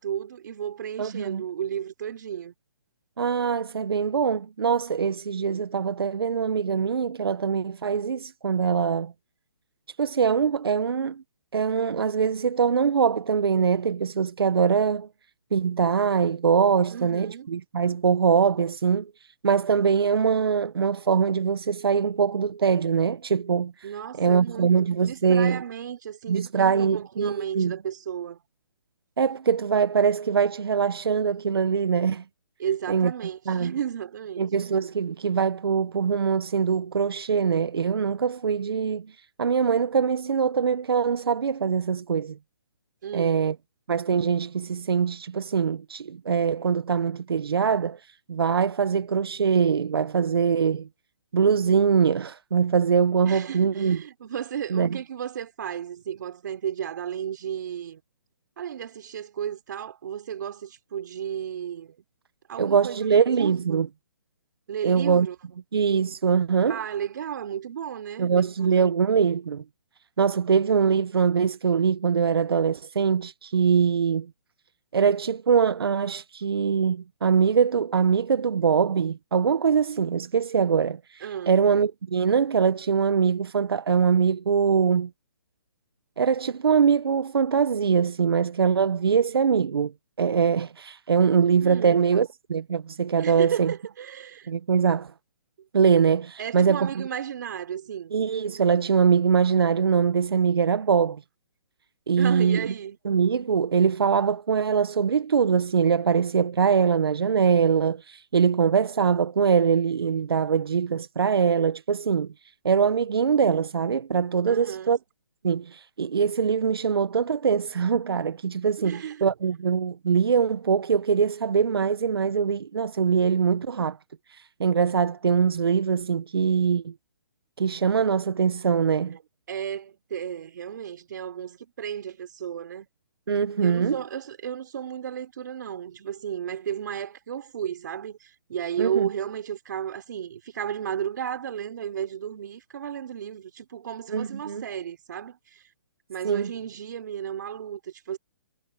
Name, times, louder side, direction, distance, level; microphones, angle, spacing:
voice 1, 0.0-2.5 16.9-17.5 23.8-28.4 32.6-34.5 43.0-43.5 53.2-58.0 58.6-62.0 62.5-63.8 64.7-65.4 66.7-68.9 81.2-81.6 91.6-92.1 93.1-94.5 96.4-98.1 102.2-103.0 114.5-115.0 118.8-119.3 129.5-132.9 133.6-145.6 146.1-148.2, right 9 dB, 50° right, 4.1 m, -33 dB
voice 2, 1.0-1.4 3.2-9.1 9.9-11.2 11.5-15.1 15.5-19.1 19.4-23.9 24.2-25.6 26.3-27.7 29.2-32.2 32.9-33.1 33.5-33.7 34.4-42.4 43.1-43.5 43.9-50.9 51.3-54.0 54.7-55.0 62.6-63.9 64.8-65.3 65.7-66.8 68.2-69.6 70.2-74.3 74.9-85.1 86.2-89.9 90.2-93.7 94.5-95.1 95.7-97.0 98.1-101.2 102.1-102.7 103.0-112.3 112.6-115.0 115.4-124.0 124.3-126.9 127.6-129.2 133.3-134.0 138.8-139.1 144.1-144.6 146.2-146.5, right 6 dB, 75° right, 1.0 m, -23 dB
hypercardioid pair, 160°, 13 cm